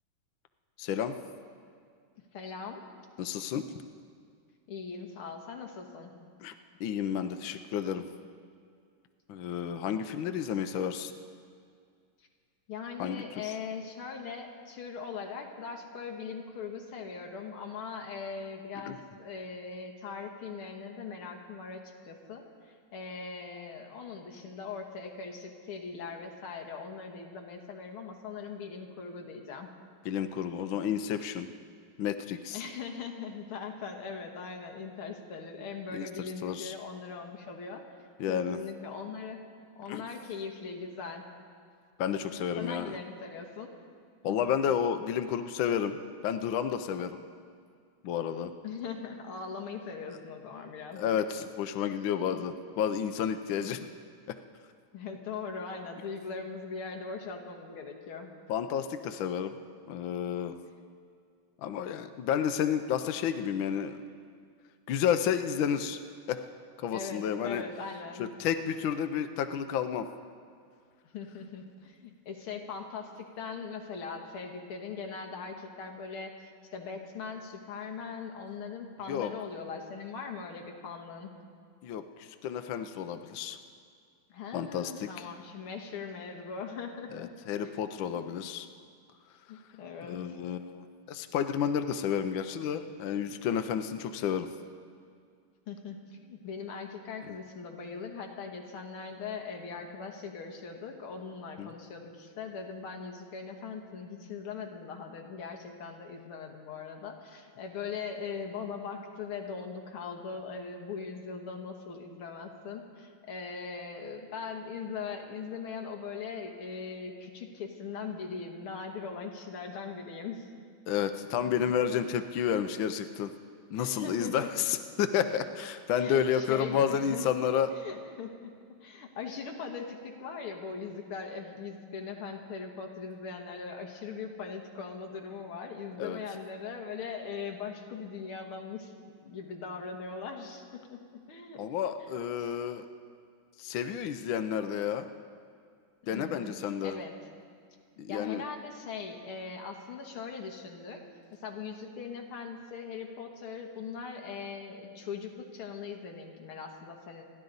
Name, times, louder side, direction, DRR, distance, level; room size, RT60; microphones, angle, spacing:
voice 1, 0.8-1.2 3.2-3.8 6.4-6.5 6.8-8.1 9.3-11.1 13.0-13.5 18.9-19.0 30.0-31.5 32.0-32.6 35.9-36.1 36.4-36.7 38.2-38.6 39.9-40.0 42.0-42.9 44.2-47.2 48.0-48.5 51.0-53.8 58.5-59.5 59.9-60.6 61.6-64.0 64.9-66.0 66.3-66.4 66.8-67.6 68.4-70.1 79.1-79.3 81.8-83.6 84.5-85.1 87.1-88.7 90.1-94.5 101.6-101.7 120.9-123.3 123.7-127.7 136.0-136.2 141.6-142.9 143.6-145.1 146.1-147.0 148.0-148.4, left 8 dB, 75° left, 8 dB, 1.3 m, -31 dB
voice 2, 2.3-2.8 4.7-6.1 12.7-29.7 32.5-37.8 38.3-39.4 39.8-41.2 42.6-43.7 44.3-44.5 48.6-51.0 54.9-58.3 66.9-68.3 71.1-81.3 84.3-87.3 87.6-87.8 89.5-90.4 95.7-120.5 123.8-124.6 126.0-127.2 127.7-128.6 128.8-138.9 139.2-141.0 141.3-141.7 142.0-142.5 146.0-147.1 148.1-151.0 151.4-157.2, left 5 dB, 90° left, 3 dB, 2.2 m, -40 dB
29.0 x 11.0 x 4.0 m, 2.2 s
omnidirectional pair, 2.3 m